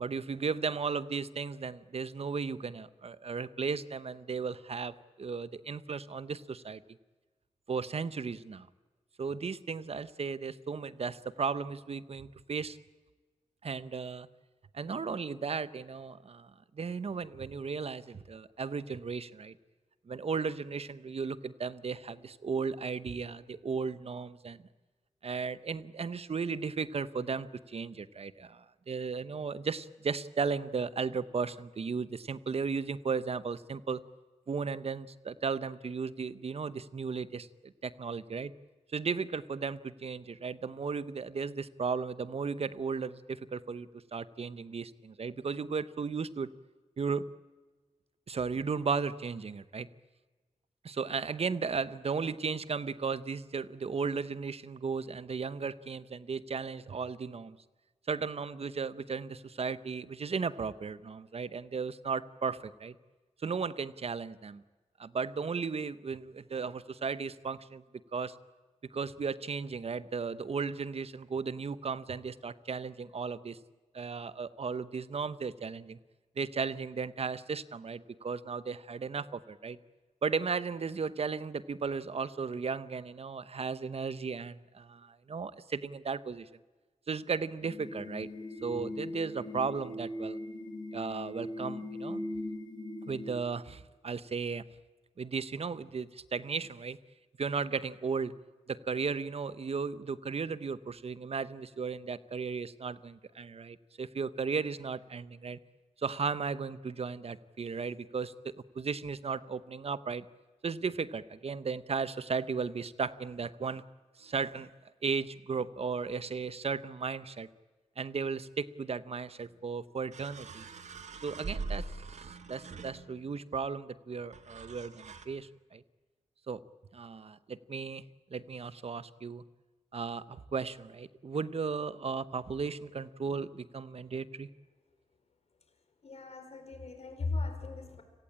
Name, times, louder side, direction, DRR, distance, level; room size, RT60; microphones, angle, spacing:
voice 1, 0.0-6.8 7.7-8.7 9.2-12.8 13.6-14.3 14.7-19.5 20.1-24.7 25.2-34.0 34.5-38.5 38.9-46.5 47.0-47.2 48.3-49.9 50.8-57.6 58.1-62.9 63.4-64.6 65.0-67.8 68.1-68.3 68.9-73.6 73.9-76.0 76.4-79.8 80.2-86.5 87.1-88.3 88.6-90.4 90.9-92.2 93.1-94.6 95.2-97.0 97.4-98.3 98.7-105.6 106.0-110.2 110.6-113.8 114.2-114.7 115.0-117.5 118.0-120.7 121.2-121.8 122.2-125.8 126.5-126.6 126.9-128.0 128.3-129.4 129.9-134.5, right 5 dB, 55° right, 16 dB, 0.9 m, -35 dB
sound 1, 87.6-93.3, left 1 dB, 40° left, 4.7 m, -40 dB
sound 2, 119.5-119.6 120.1-123.4 124.3-125.3, right 4 dB, 75° right, 1.9 m, -42 dB
voice 2, 136.0-138.0, left 3 dB, 60° left, 8 dB, 4.5 m, -37 dB
30.0 x 17.5 x 8.8 m, 1.3 s
wide cardioid pair, 80°, 12 cm